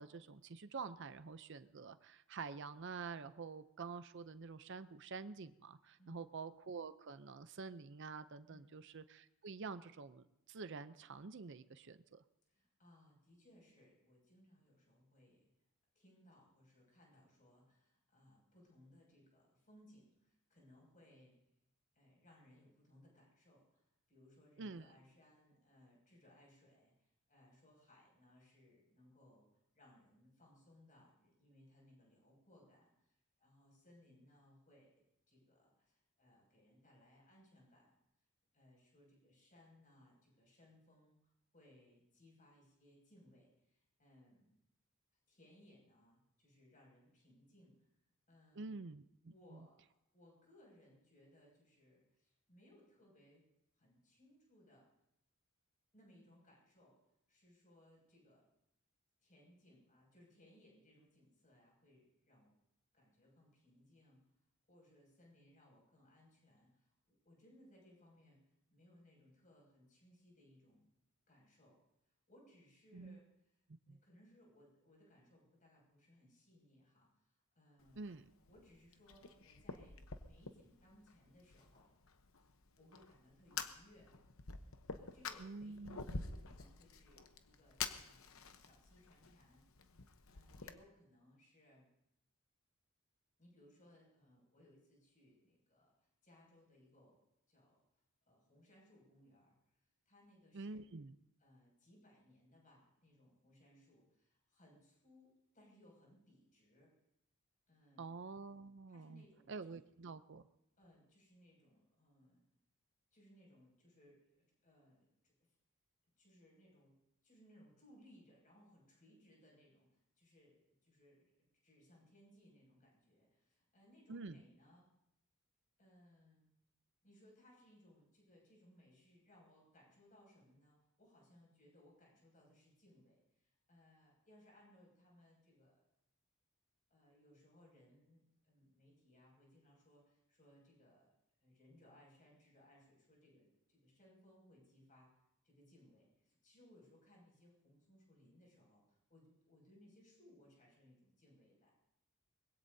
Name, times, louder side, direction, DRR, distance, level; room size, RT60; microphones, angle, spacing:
voice 1, 0.0-12.2 24.6-24.8 48.5-49.7 72.9-73.2 73.9-74.0 77.9-78.3 85.4-86.2 100.5-101.2 108.0-110.4 124.1-124.4, right 4 dB, 55° right, 12 dB, 0.6 m, -48 dB
voice 2, 8.5-8.8 12.4-15.5 15.9-21.4 21.9-29.5 29.7-38.0 38.5-44.5 45.3-47.9 48.3-48.8 49.2-49.8 50.1-53.4 53.8-54.9 55.9-57.0 57.3-58.4 59.2-62.5 62.9-64.3 64.7-70.9 71.3-71.8 72.3-73.2 73.9-78.1 78.5-81.9 82.8-84.1 84.9-85.7 86.1-89.7 90.0-91.9 93.4-97.2 97.5-97.8 98.3-99.7 100.1-100.8 101.4-106.9 107.7-108.1 108.9-109.7 110.8-112.4 113.1-115.1 116.2-116.9 117.2-124.9 125.8-126.5 127.0-135.8 136.9-141.1 141.4-145.2 145.4-151.7, left 1 dB, 35° left, -2 dB, 6.4 m, -66 dB
Fire, 77.8-90.7, left 5 dB, 65° left, 1.0 m, -49 dB
23.5 x 21.0 x 2.7 m, 0.80 s
head